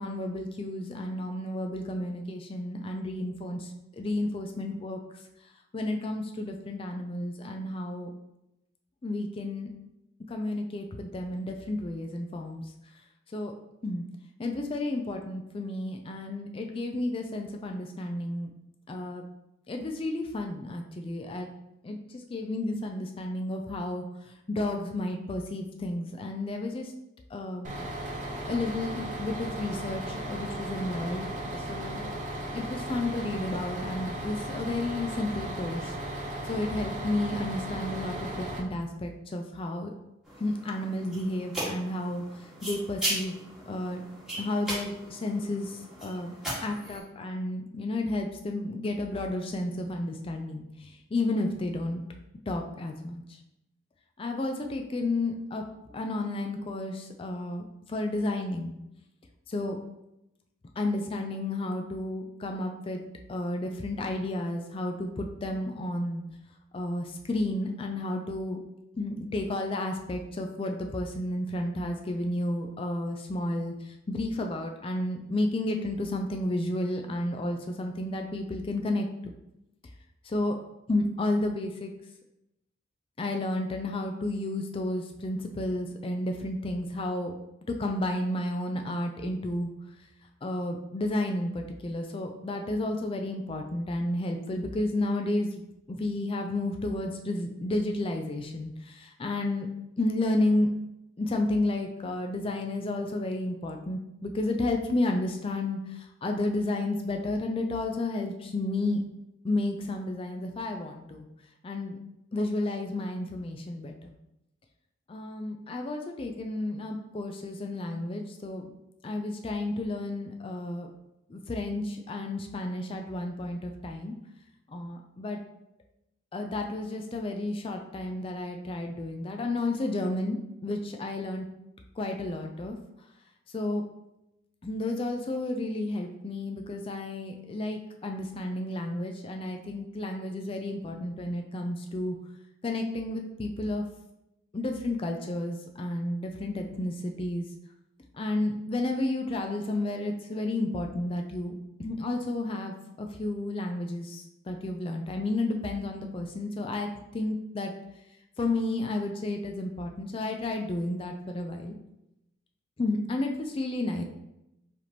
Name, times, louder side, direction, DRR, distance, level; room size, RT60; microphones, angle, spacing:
voice 1, 0.0-5.0 5.7-8.1 9.0-9.7 10.3-12.6 13.3-13.5 13.8-14.1 14.4-18.5 18.9-19.2 19.7-21.5 21.8-24.0 24.5-26.9 27.3-27.7 28.4-32.1 32.5-35.9 36.5-39.9 40.4-42.2 42.6-43.4 43.7-44.0 44.4-46.3 46.6-52.0 52.5-53.2 54.2-55.6 55.9-58.8 59.5-59.8 60.8-63.0 63.3-66.2 66.7-68.6 69.0-79.1 80.3-80.6 80.9-81.9 83.2-87.3 87.7-89.7 90.4-95.6 95.9-99.7 100.0-100.7 101.2-109.0 109.4-111.3 111.6-112.0 112.3-114.2 115.1-118.7 119.0-120.9 121.3-124.1 124.7-125.4 126.3-131.5 132.0-132.8 133.5-133.8 134.6-142.2 142.6-143.8 144.5-147.5 148.1-151.6 151.8-157.7 158.4-161.8 162.8-164.0, left 2 dB, 30° left, 4 dB, 0.4 m, -32 dB
Bus, 27.6-38.6, right 1 dB, 40° right, 0.8 m, -36 dB
sound 1, 40.2-47.0, right 1 dB, 5° right, 1.6 m, -37 dB
4.9 x 3.4 x 2.9 m, 0.86 s
head